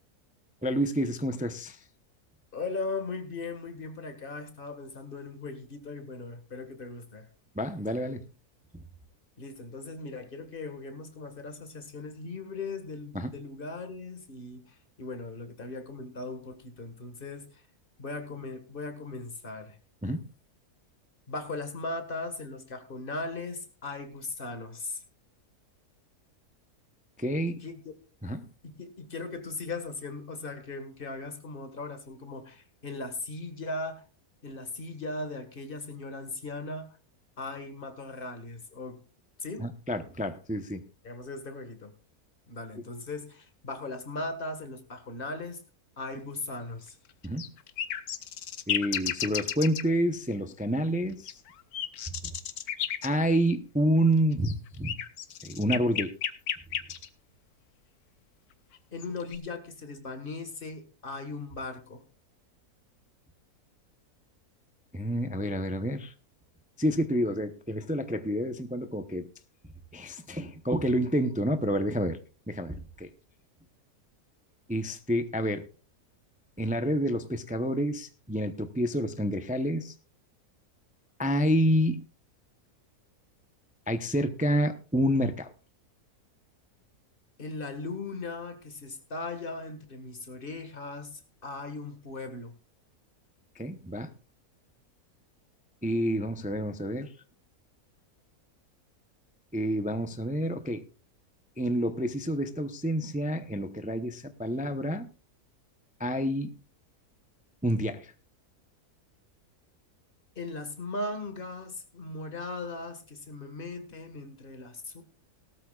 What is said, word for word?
Hola Luis, ¿qué dices? ¿Cómo estás? Hola, muy bien, muy bien por acá. Estaba pensando en un jueguito y bueno, espero que te guste. Va, dale, dale. Listo, entonces mira, quiero que juguemos como a hacer asociaciones libres del- Ajá. de, lugares y, y bueno, lo que te había comentado un poquito. Entonces voy a, come- voy a comenzar. Ujú. Bajo las matas, en los cajonales, hay gusanos. Ok. Y, que- Ajá. y, que- y quiero que tú sigas haciendo, o sea, que, que hagas como otra oración, como en la silla, en la silla de aquella señora anciana hay matorrales, o, ¿sí? Ajá. Claro, claro, sí, sí. Digamos este jueguito. Dale, entonces, bajo las matas, en los pajonales, hay gusanos. Ujú. Eh, sobre los puentes, en los canales, hay un, eh, un árbol de... En una orilla que se desvanece, hay un barco. eh, a ver, a ver, a ver. Sí, es que te digo, o sea, en esto de la creatividad de vez en cuando como que, este, como que lo intento, ¿no? Pero a ver, déjame ver, déjame ver. Ok. Este, a ver, en la red de los pescadores y en el tropiezo de los cangrejales, hay hay cerca un mercado. En la luna que se estalla entre mis orejas, hay un pueblo. ¿Ok? Va. Y vamos a ver, vamos a ver. Y vamos a ver, ok. En lo preciso de esta ausencia, en lo que raya esa palabra, hay un diario. En las mangas moradas que se me meten entre las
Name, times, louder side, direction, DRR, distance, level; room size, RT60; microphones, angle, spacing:
voice 1, 0.6-1.8 7.5-8.2 8.7-8.8 13.1-13.3 20.0-20.2 27.2-27.6 28.2-28.5 39.6-40.8 47.2-47.4 48.7-51.4 52.2-52.3 53.0-54.9 55.4-56.1 64.9-66.1 66.8-69.3 69.9-72.2 72.5-73.1 74.7-75.7 76.6-79.9 81.2-82.0 83.9-85.5 93.5-94.1 95.8-97.1 99.5-100.9 101.6-105.1 106.0-106.6 107.6-108.1, equal, 10° right, 8 dB, 0.4 m, -28 dB
voice 2, 2.5-7.3 9.4-17.6 18.0-19.8 21.3-25.0 27.6-27.8 28.6-34.0 34.4-36.9 37.4-39.0 39.4-39.7 41.0-41.9 42.5-45.6 46.0-47.0 58.9-62.0 87.4-92.5 110.4-115.0, left 3 dB, 35° left, 7 dB, 1.8 m, -38 dB
sound 1, 47.2-49.8 51.3-53.1 54.3-57.1 58.7-59.4, left 9 dB, 75° left, 1.4 m, -32 dB
18.5 x 13.0 x 2.4 m, 0.35 s
omnidirectional pair, 1.6 m